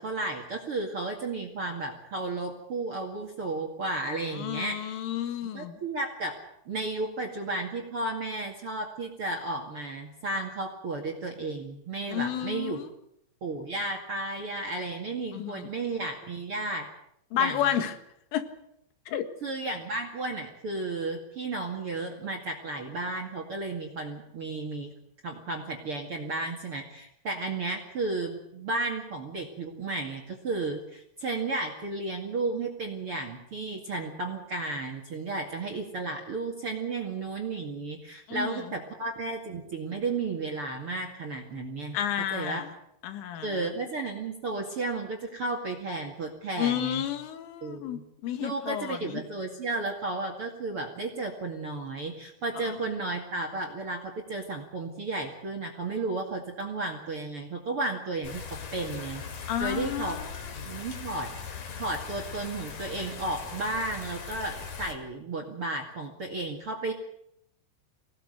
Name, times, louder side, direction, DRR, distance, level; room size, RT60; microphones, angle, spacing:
voice 1, 0.0-5.0 5.4-6.4 6.7-12.8 13.4-16.9 17.3-17.9 19.4-24.9 25.2-42.0 42.3-42.6 43.4-47.0 47.6-48.0 48.4-60.2 60.7-66.9, right 2 dB, 40° right, 4 dB, 2.1 m, -33 dB
voice 2, 4.4-5.8 12.1-12.9 15.3-15.7 17.3-17.9 18.3-18.5 19.1-19.3 38.3-38.6 41.9-42.7 43.0-43.7 46.6-49.2 52.7-52.8 59.5-60.4, left 10 dB, 85° left, 8 dB, 4.2 m, -31 dB
sound 1, 58.2-64.9, left 6 dB, 45° left, 3.3 m, -40 dB
25.0 x 18.5 x 8.0 m, 0.75 s
omnidirectional pair, 5.6 m